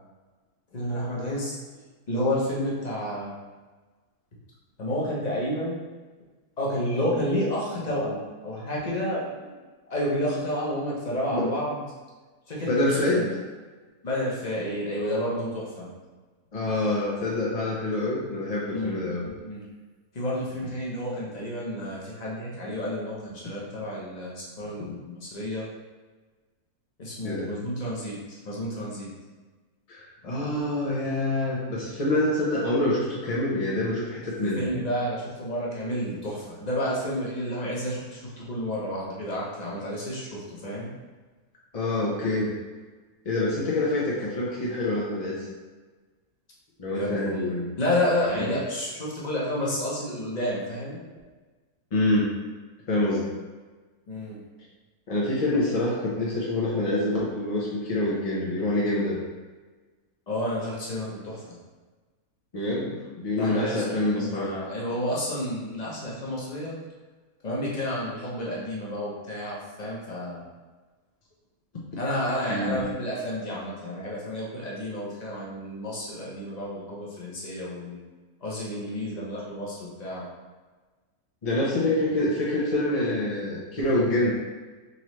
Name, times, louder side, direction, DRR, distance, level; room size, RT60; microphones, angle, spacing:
voice 1, 0.7-1.5 2.1-3.3 4.8-5.8 6.6-9.2 9.9-11.8 12.5-13.3 14.0-15.9 18.7-19.6 20.1-25.7 27.0-28.2 28.4-29.1 34.6-40.9 46.9-47.5 47.8-51.0 54.1-54.4 60.3-61.4 63.4-66.7 67.4-70.4 72.0-78.0 78.4-80.2, left 1 dB, 35° left, -5 dB, 0.8 m, -30 dB
voice 2, 12.7-13.3 16.5-19.3 27.2-27.5 29.9-34.6 41.7-42.5 43.3-45.5 46.8-47.7 48.3-48.5 51.9-52.3 52.9-53.3 55.1-59.2 62.5-64.5 72.5-72.8 81.4-84.3, left 1 dB, 50° left, -6 dB, 0.4 m, -26 dB
3.9 x 3.0 x 3.0 m, 1.3 s
omnidirectional pair, 1.6 m